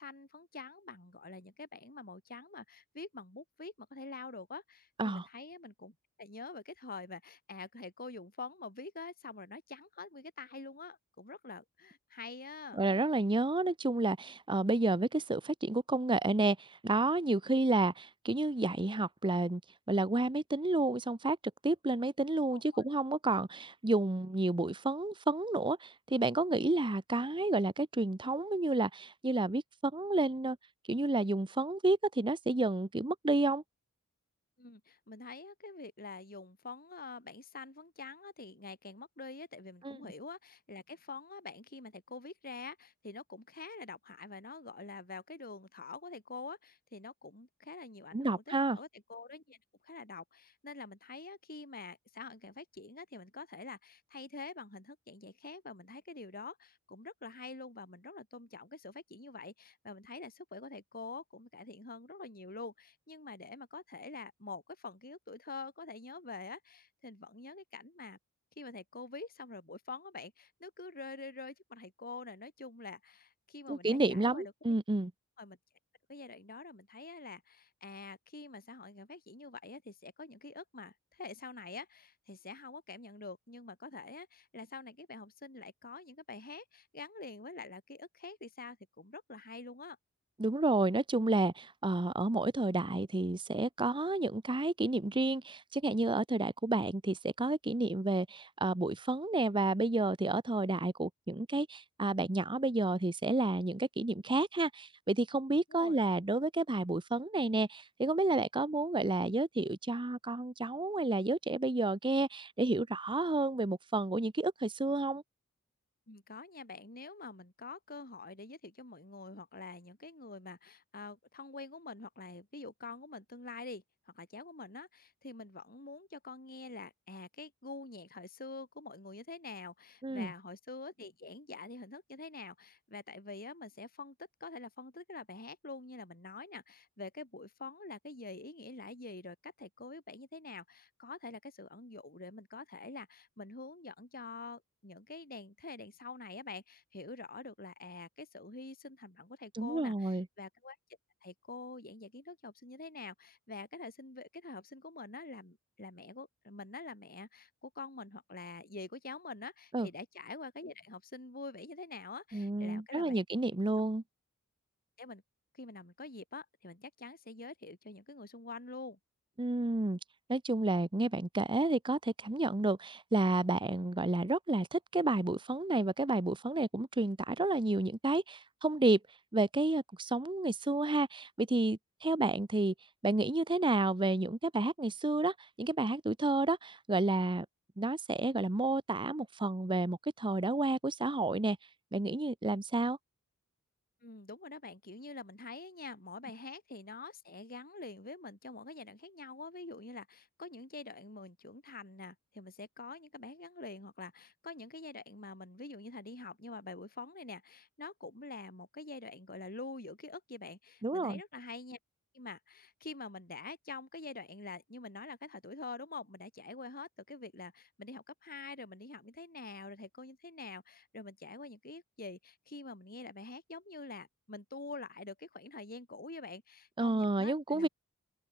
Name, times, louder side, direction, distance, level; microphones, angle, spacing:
voice 1, 0.0-12.8 22.5-22.9 34.6-49.6 49.8-68.2 68.6-74.5 75.4-75.6 76.1-90.0 105.7-106.0 116.1-134.1 134.4-150.8 151.2-163.2 165.0-165.2 165.6-169.0 194.0-211.8 212.1-227.7, left 3 dB, 40° left, 4.8 m, -46 dB
voice 2, 12.7-19.6 19.9-21.4 21.6-30.6 30.9-33.6 39.8-40.0 48.1-48.8 73.7-75.1 90.4-115.2 130.0-130.3 149.5-150.3 159.7-159.9 162.3-164.0 169.4-170.0 170.3-179.0 179.3-182.7 183.0-187.5 187.8-191.6 191.9-193.0 210.8-211.2 226.8-227.7, right 2 dB, 20° right, 0.9 m, -31 dB
head